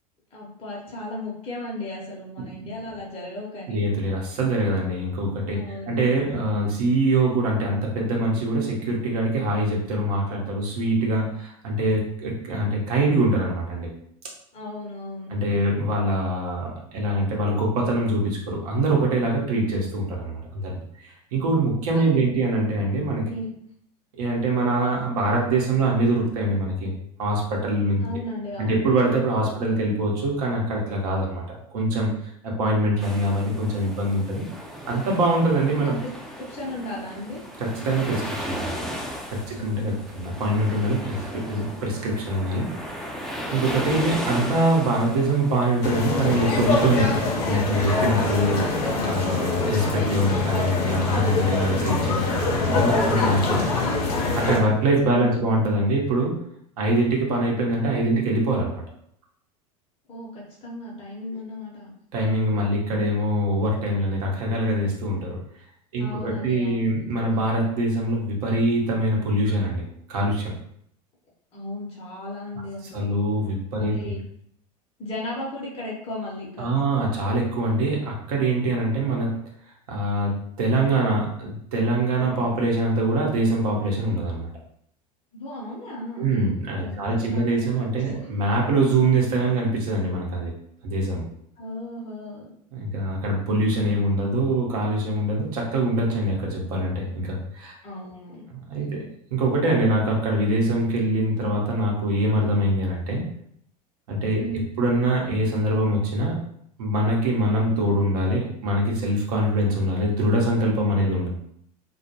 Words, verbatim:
అబ్బా! చాలా ముఖ్యమండి అసలు. మన ఇండియాలో అలా జరగవు కానీ. లేదు లేదు. అస్సలు జరగదండి. ఇంకొకటి అంటే ఓకే. ఆహ్, సీఈఓ కూడా అంటే అంత పెద్ద మనిషి కూడా సెక్యూరిటీ గార్డ్‌కి హాయ్ చెప్తారు, మాట్లాడతారు. స్వీట్‌గా అంటే క్ అంటే కైండ్‌గా ఉంటారనమాట అండి. అవును. అవును. అంటే వాళ్ళ ఎలాగంటే వాళ్ళ గొప్పతనం చూపించుకోరు. అందరూ ఒకటేలాగా ట్రీట్ చేస్తూ ఉంటారనమాట అందరిని. ఇంకొకటి ముఖ్యమైనది అయితే ఏంటి అనంటే అండి మనకి హ్మ్. ఏ అంటే మన భారతదేశంలో అన్నీ దొరుకుతాయండి మనకి. హాస్పిటల్ నుంచి అవునండి. అంటే అవును. ఎప్పుడు పడితే అప్పుడు హాస్పిటల్‌కెళ్ళిపోవచ్చు. కానీ అక్కడ అట్లా కాదనమాట. కొంచెం అపాయింట్‌మెంట్‌లని అవన్నీ కొంచెం ఇబ్బందుంటది. అంతా బావుంటదండి. మన ఆ! ప్రిస్క్రిప్షన్ ఉండాలా అండి? ఖచ్చితంగా ప్రిస్క్రిప్షన్ ఉండాలండి. ఖచ్చితంగా అంటే ఖచ్చితంగా. అపాయింట్‌మెంట్ ఉండాలి. ప్రిస్క్రి ప్రిస్క్రిప్షన్ ఉండాలి. ఇంకొకటి అంతా భారతదేశం బానే ఉంటదండి. కానీ కొన్ని కొన్ని నేను చెప్పినట్టు ఆహ్, రెస్పెక్ట్‌లోనే కానియండి, అందరిని రెస్పెక్ట్ చేయడం కానియండి, అవన్నీ కొన్ని కొంచెం అక్కడ వర్క్ లైఫ్ బ్యాలన్స్ బావుంటదండి. ఇప్పుడు ఐదుకి పనయిపోయిందంటే ఐదుకి ఎళ్ళిపోవాలనమాట. ఓహ్! ఖచ్చితంగా టైమింగ్ ఉన్నమాట. టైమింగ్ మళ్ళీ ఇక్కడేమో ఓవర్ టైమ్‌లని రకరకాలుగా చేస్తూ ఉంటారు. ఇంకొకటి అవునండి. అవును. మన భారతదేశంలో విపరీతమైన పొల్యూషన్ అండి. కాలుష్యం. అవును. చాలా అండి అసలు. అస్సలు అది విపరీతం. జనాభా కూడా ఇక్కడ ఎక్కువ మళ్ళీ ఆ! కదా! చాలా ఎక్కువండి. అక్కడేంటి అనంటే మన ఆహ్, తెలంగాణ, తెలంగాణ పాపులేషన్ అంతా గూడా దేశం పాపులేషన్ ఉన్నదనమాట. ఓహ్! అవునా? హ్మ్. అది ఓహ్! చాలా చిన్న సూపర్. దేశం. అంటే మ్యాప్‌లో జూమ్ చేస్తే గాని కనిపించదండి మనకది ఆ దేశం. ఓహో! ఇంకా అక్కడ పొల్యూషన్ ఏముండదు, కాలుష్యం ఉండదు. చక్కగా ఉండొచ్చండి అక్కడ చెప్పాలంటే ఇంకా. అవును. అయితే ఇంకొకటే అండి నాకక్కడ విదేశంకెళ్ళిన తర్వాత నాకు ఏమర్థమైంది అనంటే, అంటే హ్మ్. ఎప్పుడన్నా ఏ సందర్భం వచ్చినా మనకి మనం తోడుండాలి. మనకి సెల్ఫ్ కాన్ఫిడెన్స్ ఉండాలి. దృఢ సంకల్పం అనేది ఉండాలి.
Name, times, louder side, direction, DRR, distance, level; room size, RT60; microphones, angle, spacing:
voice 1, 0.3-4.1 5.5-6.0 14.5-15.3 21.9-22.5 23.3-23.5 28.0-28.9 35.8-36.1 36.4-37.4 39.5-39.8 40.0-40.3 55.0-55.5 60.1-61.9 65.9-67.4 71.5-73.1 73.7-74.2 75.0-76.8 85.3-86.4 86.8-88.3 91.6-92.5 97.8-98.5 104.4-104.6 111.0-111.2, left 1 dB, 30° left, -4 dB, 0.8 m, -36 dB
voice 2, 3.7-5.6 5.9-13.9 15.3-23.2 24.1-26.9 27.2-28.0 28.6-34.5 34.9-36.0 37.6-38.9 39.3-42.7 43.2-47.2 47.5-48.7 49.0-53.6 54.4-56.4 56.8-58.8 62.1-65.4 65.9-70.5 72.9-74.1 76.6-79.4 79.9-84.5 86.2-90.5 90.8-91.2 92.7-97.7 98.7-99.0 99.3-103.2 104.1-104.4 104.8-106.4 106.8-111.3, right 1 dB, 70° right, -1 dB, 0.8 m, -24 dB
sound 1, 33.0-49.0, equal, ahead, 0.5 m, -36 dB
sound 2, 45.8-54.6, left 3 dB, 70° left, 0.7 m, -24 dB
2.3 x 2.1 x 2.8 m, 0.68 s
hypercardioid pair, 85°, 20 cm